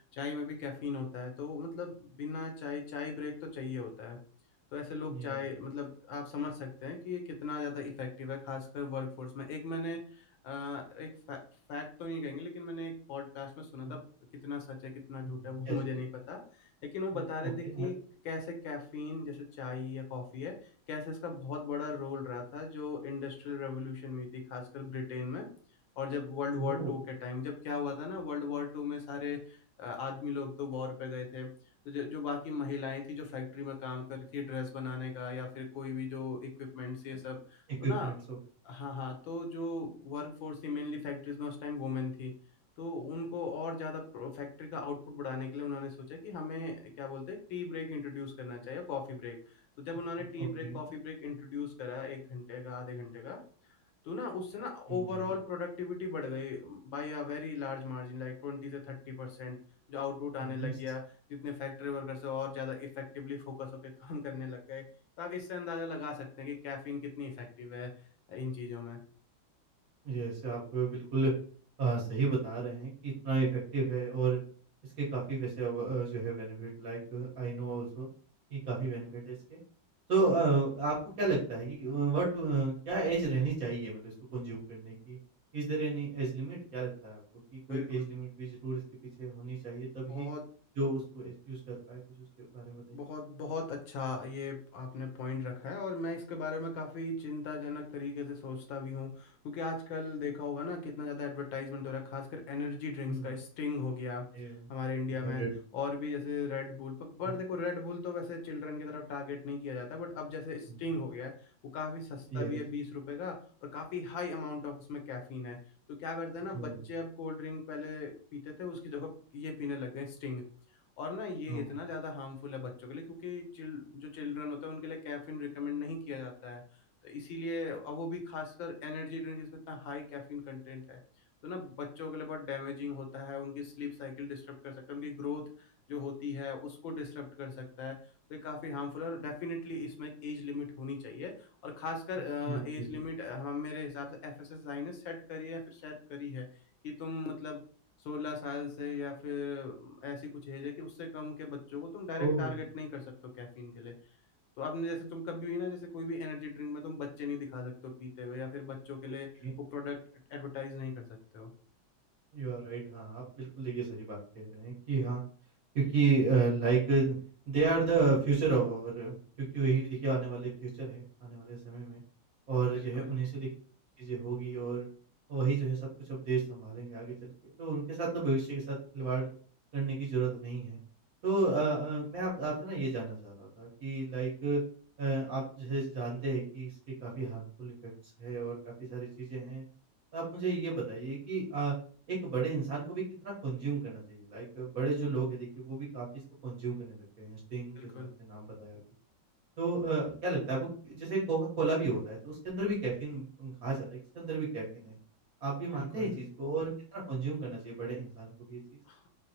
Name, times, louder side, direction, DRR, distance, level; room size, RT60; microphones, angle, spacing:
voice 1, 0.0-4.2 4.7-11.4 11.7-14.0 14.4-20.6 20.9-25.5 26.0-31.5 31.8-38.1 38.6-42.3 42.8-53.4 54.0-59.6 59.9-64.8 65.2-67.9 68.3-69.0 87.7-88.1 90.1-90.5 92.9-105.4 105.7-115.6 116.0-120.5 121.0-126.6 127.0-131.0 131.4-138.0 138.3-146.4 146.8-147.6 148.0-153.1 153.4-153.9 154.6-159.3 159.6-160.0 160.3-161.1 161.3-161.5 172.7-173.1 197.8-198.1 205.7-206.2 208.9-209.0, left 4 dB, 75° left, 3 dB, 1.3 m, -38 dB
voice 2, 15.2-15.8 17.1-17.9 26.6-26.9 37.8-38.4 50.4-50.8 54.9-55.2 60.5-60.7 70.0-71.3 71.8-74.4 75.0-78.1 78.5-79.6 80.1-85.2 85.5-87.2 87.5-88.8 89.2-90.3 90.8-92.0 92.5-93.0 103.1-103.2 104.3-104.6 105.2-105.5 110.7-110.8 112.3-112.6 116.5-116.8 121.5-121.7 142.5-143.0 152.2-152.5 159.4-159.5 162.3-165.2 165.7-167.1 167.5-172.0 172.5-173.5 174.0-174.9 175.3-175.8 176.1-177.3 177.6-179.3 179.7-180.8 181.2-184.6 185.0-186.7 187.0-187.9 188.2-188.6 188.9-189.6 190.1-191.7 192.1-196.1 196.4-198.8 199.6-204.9 205.4-208.6, right 4 dB, 55° right, -4 dB, 1.1 m, -33 dB
4.1 x 2.0 x 2.6 m, 0.43 s
omnidirectional pair, 2.2 m